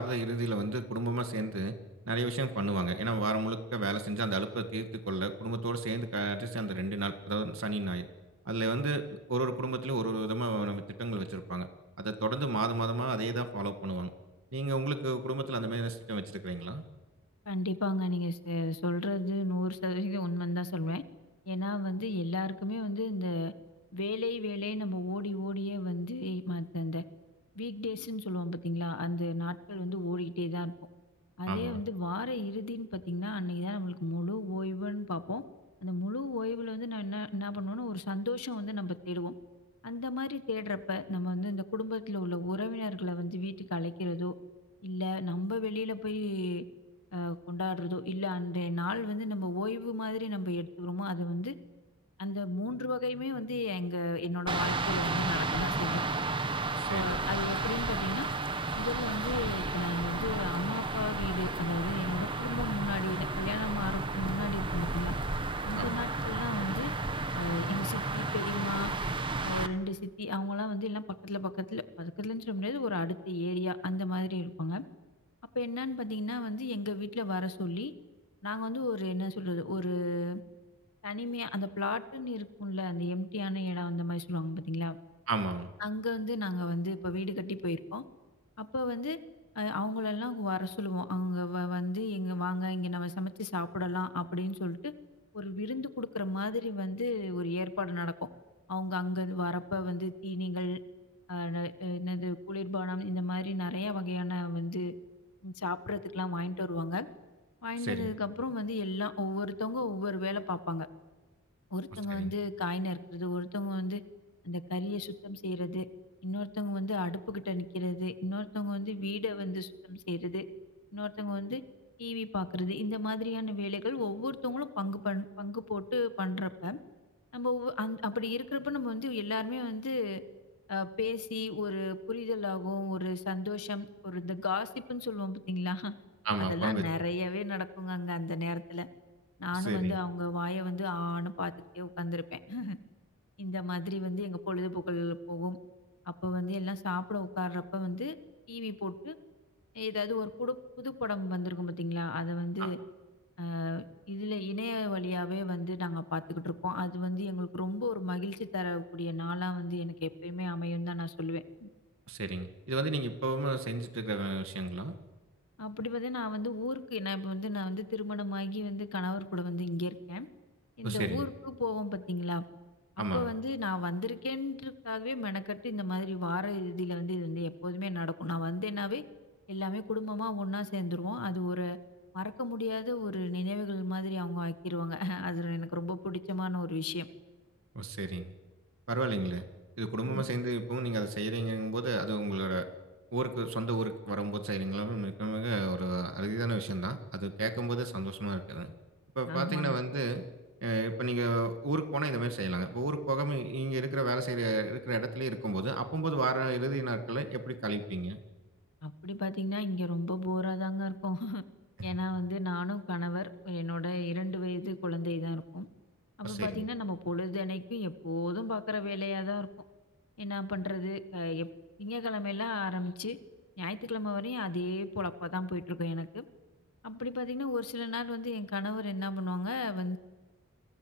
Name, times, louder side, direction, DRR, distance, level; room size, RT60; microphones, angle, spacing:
voice 1, 0.0-1.8 2.1-8.1 8.5-11.7 12.0-14.1 14.5-16.8 31.5-31.8 56.8-57.2 65.7-66.0 85.3-85.7 107.8-108.1 112.1-112.3 136.3-136.8 139.5-140.0 152.6-152.7 162.1-164.9 170.8-171.3 173.0-173.3 187.8-188.3 188.9-189.4 189.8-192.7 193.1-198.7 199.2-200.2 200.6-208.2 211.9-212.0 216.2-216.6, right 2 dB, 65° right, 9 dB, 1.9 m, -32 dB
voice 2, 17.4-21.0 21.5-23.5 23.9-27.0 27.5-30.7 31.4-35.4 35.8-39.3 39.8-44.3 44.8-46.6 47.1-51.5 52.2-56.0 56.9-58.3 58.7-65.1 65.6-66.9 67.3-68.9 69.4-74.8 75.5-77.9 78.4-80.4 81.0-85.0 85.8-88.0 88.6-89.2 89.5-94.9 95.3-98.1 98.7-100.8 101.3-104.9 105.4-107.1 107.6-110.9 111.7-114.0 114.4-115.9 116.2-120.4 120.9-121.6 122.0-126.8 127.3-130.2 130.7-135.9 136.4-138.9 139.4-142.8 143.4-145.6 146.1-148.2 148.5-149.1 149.7-152.8 153.4-161.7 165.6-170.3 170.8-172.4 173.0-179.0 179.5-181.8 182.1-187.1 190.0-190.3 199.2-199.8 208.8-211.4 211.8-215.7 216.2-219.5 220.2-221.5 221.8-223.2 223.6-226.2 226.8-230.0, left 2 dB, 85° left, 12 dB, 1.6 m, -34 dB
sound 1, 54.5-69.7, right 3 dB, 20° right, 1.3 m, -33 dB
29.5 x 23.5 x 8.1 m, 1.2 s
head